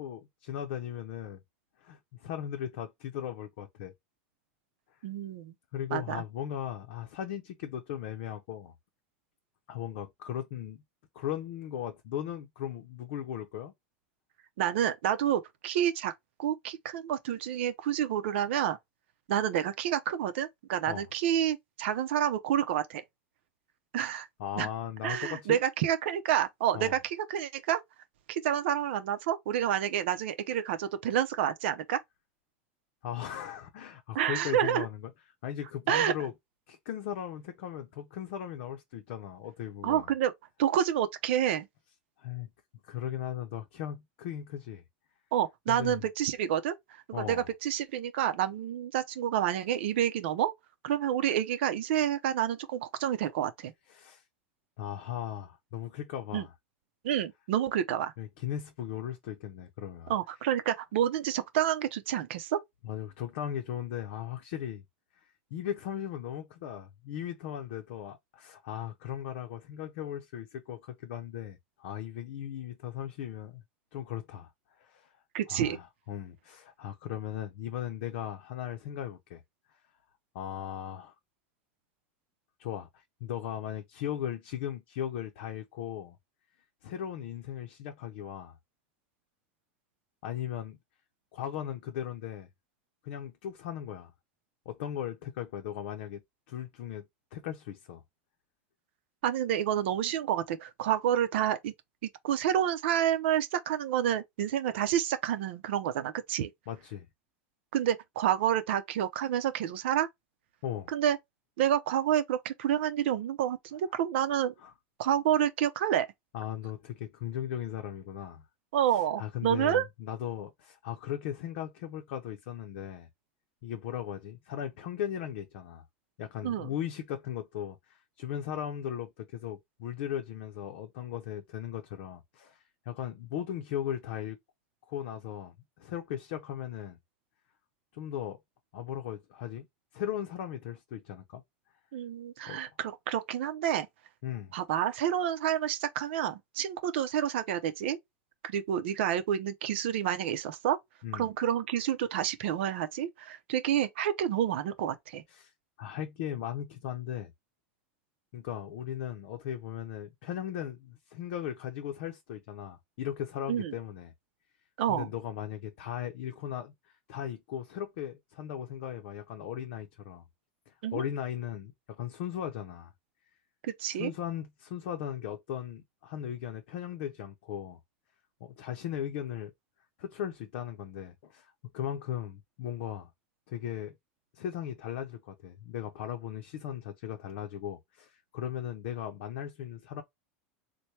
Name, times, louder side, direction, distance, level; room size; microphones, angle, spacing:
voice 1, 0.0-1.4 1.8-3.9 5.7-8.7 9.7-10.8 11.1-13.7 20.9-21.1 24.4-25.6 26.7-27.0 33.0-35.1 35.4-36.3 36.7-40.1 42.2-42.5 42.8-44.8 45.7-46.0 47.1-47.5 53.9-54.2 54.8-56.5 58.2-60.1 62.8-64.8 65.2-73.6 73.9-75.1 75.5-79.4 79.7-79.8 80.3-81.1 82.6-86.2 86.8-88.6 90.2-90.8 91.3-92.5 93.0-94.1 94.7-96.2 96.5-97.1 97.3-98.0 106.7-107.1 110.6-110.9 114.6-114.7 116.3-118.5 118.9-123.1 123.6-125.8 126.2-134.4 134.9-137.0 137.9-138.4 138.7-139.7 139.9-141.4 142.5-142.6 144.2-144.5 151.0-151.3 155.3-155.5 155.8-157.3 158.3-164.1 164.9-170.2 170.7-172.9 173.9-177.8 178.4-179.5 180.0-183.1 183.5-184.0 184.3-190.0, left 10 dB, 70° left, 0.6 m, -37 dB
voice 2, 5.0-5.5 5.9-6.2 14.6-16.1 16.4-18.8 19.3-23.0 23.9-24.3 24.6-24.7 25.0-27.8 28.3-32.0 34.1-34.9 35.9-36.1 39.8-40.3 40.6-41.7 45.3-46.7 47.2-50.5 50.8-53.7 56.3-56.4 57.0-58.1 60.1-62.6 75.3-75.8 99.2-101.7 102.0-106.5 107.7-110.1 110.9-111.2 111.6-114.5 115.0-116.1 118.7-119.8 126.4-126.7 141.9-143.9 144.5-148.0 148.4-150.8 151.1-155.2 163.5-163.7 164.8-165.1 170.8-171.1 173.6-174.1, right 10 dB, 75° right, 0.6 m, -29 dB
3.2 x 2.1 x 4.2 m
hypercardioid pair, 110°, 6 cm